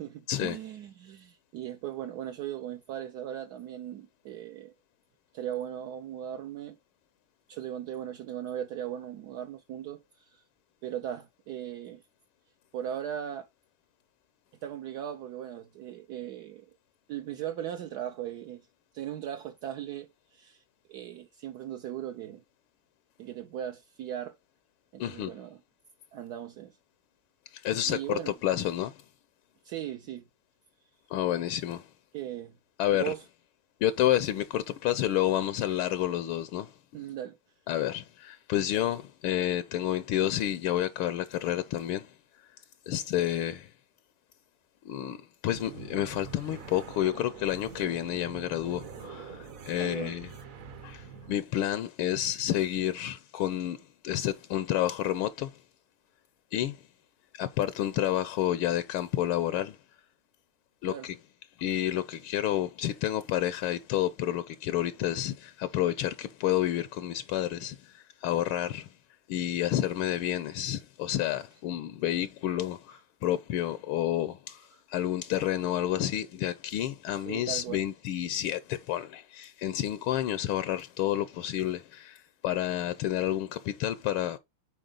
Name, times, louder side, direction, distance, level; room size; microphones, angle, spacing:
voice 1, 0.0-4.7 5.3-6.8 7.5-10.4 10.8-12.0 12.7-13.5 14.6-16.7 17.1-18.6 18.9-20.6 20.9-22.4 23.2-24.3 24.9-25.6 26.1-26.8 27.9-28.3 29.6-30.2 32.1-32.5 32.9-33.2 36.9-37.4 49.8-50.1 60.8-61.1 77.1-77.8, right 10 dB, 70° right, 0.9 m, -38 dB
voice 2, 25.0-25.3 27.5-29.0 31.1-31.9 32.8-33.1 33.8-36.7 37.7-42.1 42.9-43.7 44.8-50.3 50.8-55.5 56.5-56.8 57.3-59.8 60.8-61.1 61.6-68.9 69.3-84.4, left 12 dB, 80° left, 1.4 m, -30 dB
sound 1, 45.5-51.3, right 5 dB, 50° right, 1.1 m, -45 dB
9.0 x 4.3 x 3.8 m
omnidirectional pair, 2.4 m